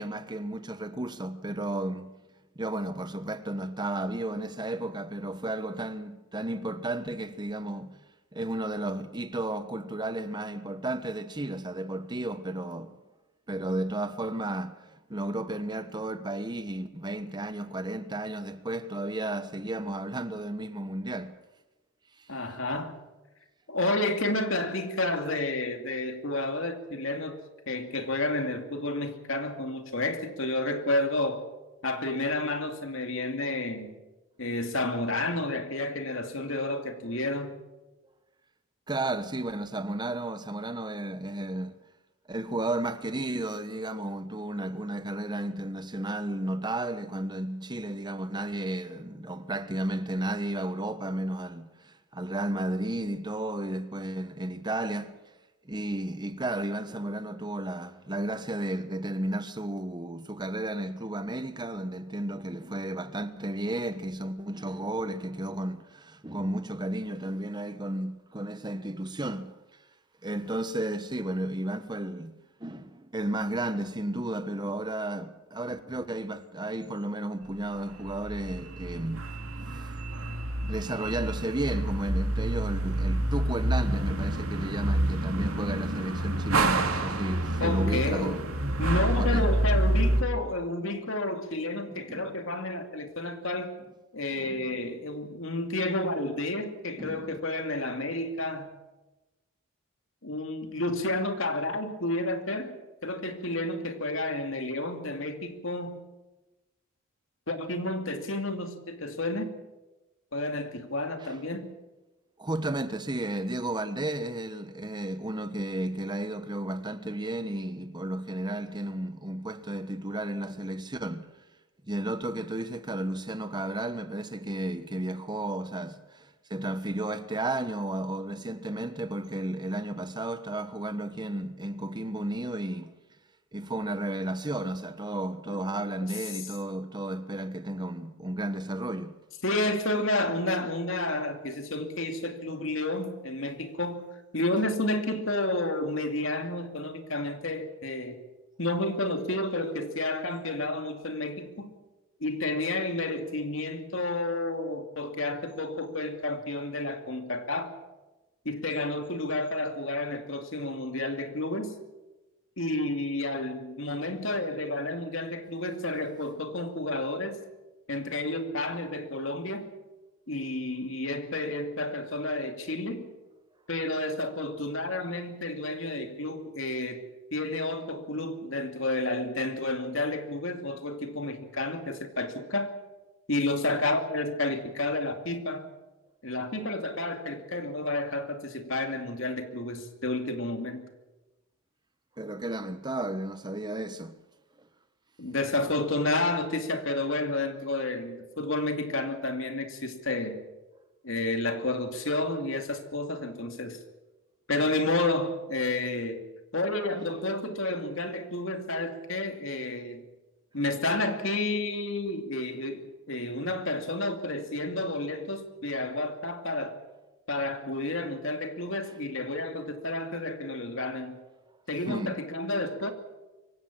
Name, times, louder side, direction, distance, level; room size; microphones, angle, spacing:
voice 1, 0.0-2.1 2.6-8.0 8.3-13.0 13.5-21.4 38.9-41.7 42.3-55.1 55.6-69.6 70.2-80.0 80.6-88.4 89.2-89.5 91.9-92.3 94.3-94.7 97.0-97.4 111.2-111.4 112.4-121.3 121.9-132.9 133.5-139.2 192.2-194.2 221.9-222.2, right 1 dB, 20° right, 1.1 m, -33 dB
voice 2, 22.3-23.0 23.7-27.4 27.7-31.4 31.8-34.0 34.4-37.6 87.6-88.5 88.8-93.7 94.1-98.8 100.2-102.8 103.0-106.0 107.5-109.5 110.3-111.7 135.5-135.6 139.4-144.1 144.3-148.2 148.6-151.7 152.2-157.7 158.4-161.8 162.6-167.4 167.9-169.7 170.3-173.1 173.7-177.0 177.3-182.7 183.3-185.7 186.2-190.9 195.2-200.4 201.0-203.8 204.5-206.2 206.5-210.1 210.5-216.8 217.3-221.2 221.7-222.9, left 2 dB, 65° left, 2.6 m, -30 dB
sound 1, 78.0-90.2, right 1 dB, 85° right, 2.5 m, -28 dB
24.5 x 16.0 x 7.5 m
head